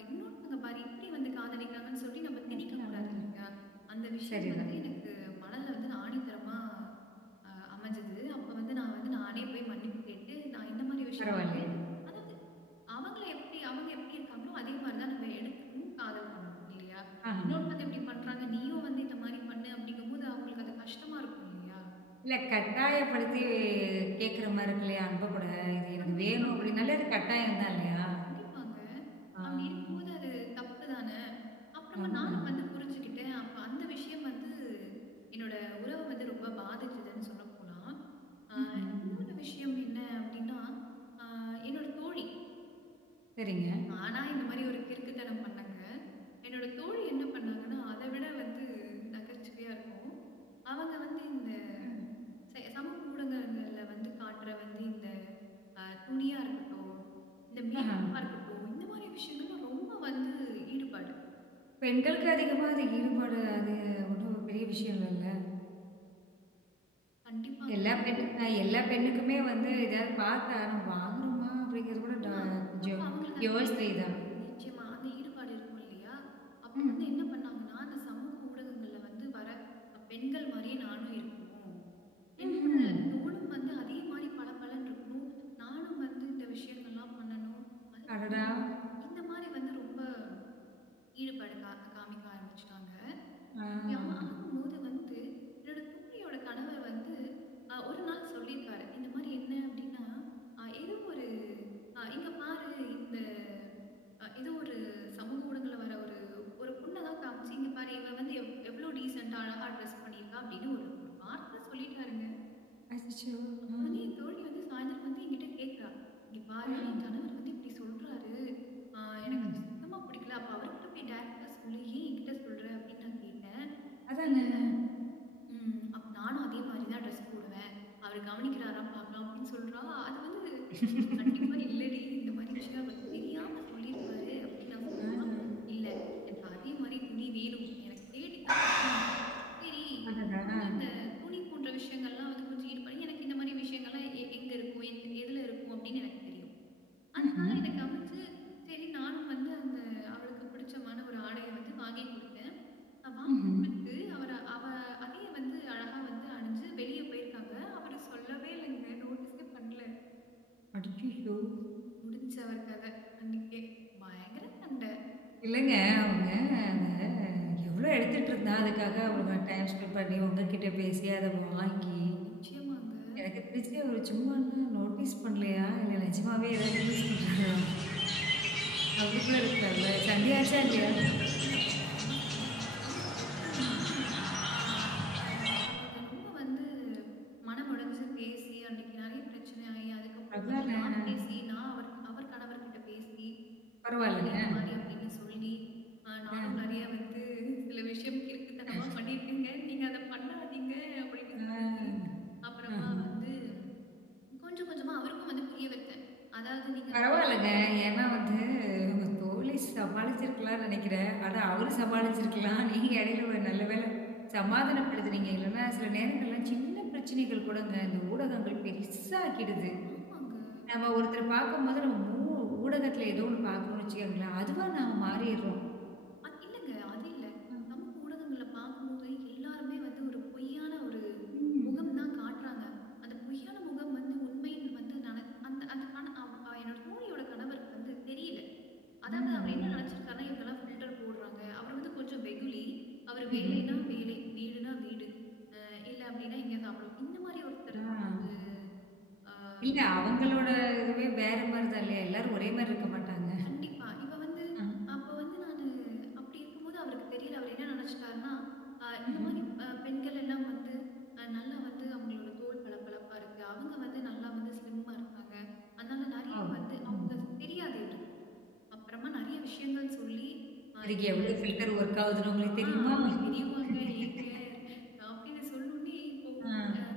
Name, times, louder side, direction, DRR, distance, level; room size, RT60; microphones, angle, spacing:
voice 1, 0.0-3.5 3.9-6.9 7.4-11.6 12.1-12.4 12.9-17.0 17.4-21.9 26.0-26.8 28.1-29.0 29.4-31.4 31.7-34.9 35.3-38.0 38.5-40.8 41.2-42.3 43.9-46.0 46.4-50.1 50.6-52.1 52.5-55.3 55.8-57.1 57.5-57.9 58.1-61.1 67.2-68.0 72.2-72.5 73.0-73.7 74.3-76.3 76.6-79.6 80.1-81.8 82.4-85.3 85.6-87.6 87.9-88.6 89.0-90.4 91.1-93.2 93.7-95.3 95.6-97.3 97.7-100.3 100.6-101.7 101.9-103.8 104.2-112.3 113.8-115.9 116.3-118.5 118.9-119.4 119.8-123.7 124.2-124.6 125.5-127.7 128.0-130.6 131.5-134.8 135.1-135.3 135.7-136.0 136.3-139.1 139.6-140.1 140.4-146.5 147.1-148.3 148.7-152.5 153.0-153.3 153.9-160.0 162.0-162.9 163.2-163.7 163.9-165.0 165.6-165.8 169.0-169.3 172.2-173.3 180.2-180.3 180.6-181.0 181.4-184.1 184.5-187.1 187.4-193.4 194.0-195.6 196.0-201.9 202.4-203.7 204.3-206.0 206.3-207.2 214.3-215.2 219.8-220.7 225.0-225.5 226.2-227.3 227.7-231.2 231.6-232.7 233.0-238.4 239.0-242.7 243.1-245.1 245.5-248.7 249.2-249.9 250.2-250.3 253.4-254.6 254.9-258.4 258.8-260.9 261.2-265.5 265.8-268.0 268.7-270.4 270.7-271.4 272.4-276.9, equal, 85° left, 3 dB, 1.3 m, -42 dB
voice 2, 2.5-3.2 4.3-4.7 11.2-11.7 17.2-17.6 22.2-28.3 29.3-29.9 31.9-32.4 38.5-39.2 43.4-43.8 51.8-52.0 57.7-58.1 61.8-65.5 67.7-73.0 73.4-74.2 76.7-77.0 82.4-83.0 88.1-88.7 93.5-94.3 112.9-114.0 116.6-117.0 119.2-119.5 124.1-124.7 130.7-131.5 135.0-135.5 140.0-140.8 147.2-147.6 153.3-153.7 160.7-161.6 165.4-172.2 173.2-177.7 179.0-181.0 183.6-183.8 190.3-191.1 193.8-194.6 196.3-196.6 198.7-198.8 201.3-202.1 202.7-203.1 206.9-213.9 214.3-219.8 220.7-225.6 227.5-227.6 231.3-231.8 239.1-239.8 243.3-243.7 247.7-248.3 249.6-253.4 254.6-254.8 259.1-259.3 266.3-266.5 266.9-267.1 270.8-273.1 273.7-273.8 276.4-276.8, right 1 dB, 50° right, 3 dB, 1.0 m, -32 dB
sound 1, 132.3-135.4 135.8-136.2 136.5-136.6 137.5-137.7 138.0-138.1 138.4-139.4, equal, 20° right, 2.9 m, -34 dB
sound 2, 176.5-185.7, left 1 dB, ahead, 1.0 m, -35 dB
13.0 x 12.0 x 3.8 m, 2.8 s
head